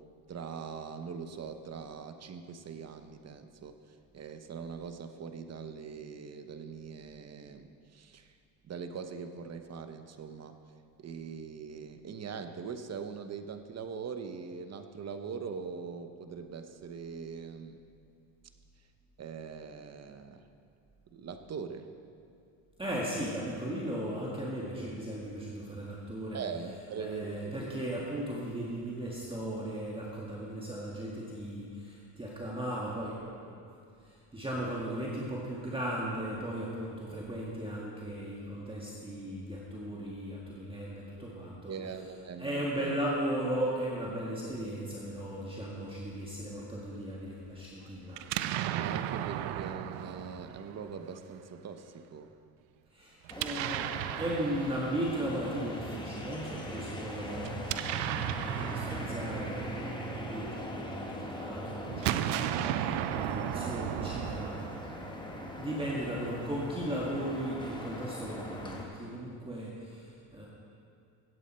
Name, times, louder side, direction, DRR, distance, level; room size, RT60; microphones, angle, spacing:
voice 1, 0.3-3.7 4.1-8.3 8.6-10.5 11.0-17.8 19.2-20.4 21.1-21.9 26.3-27.5 41.7-43.0 48.8-52.3, right 6 dB, 35° right, 8 dB, 0.9 m, -42 dB
voice 2, 22.8-26.4 27.0-33.2 34.0-41.7 42.4-48.2 52.9-53.9 54.2-64.6 65.5-70.5, right 1 dB, 10° right, -5 dB, 1.8 m, -37 dB
Explosion, 48.1-51.2 53.2-55.5 57.4-60.8 61.9-65.2, right 12 dB, 70° right, 0.6 m, -35 dB
sound 1, 53.3-68.8, left 1 dB, 10° left, 1.4 m, -41 dB
15.5 x 8.1 x 4.4 m, 2.4 s
cardioid pair, 105°, 44 cm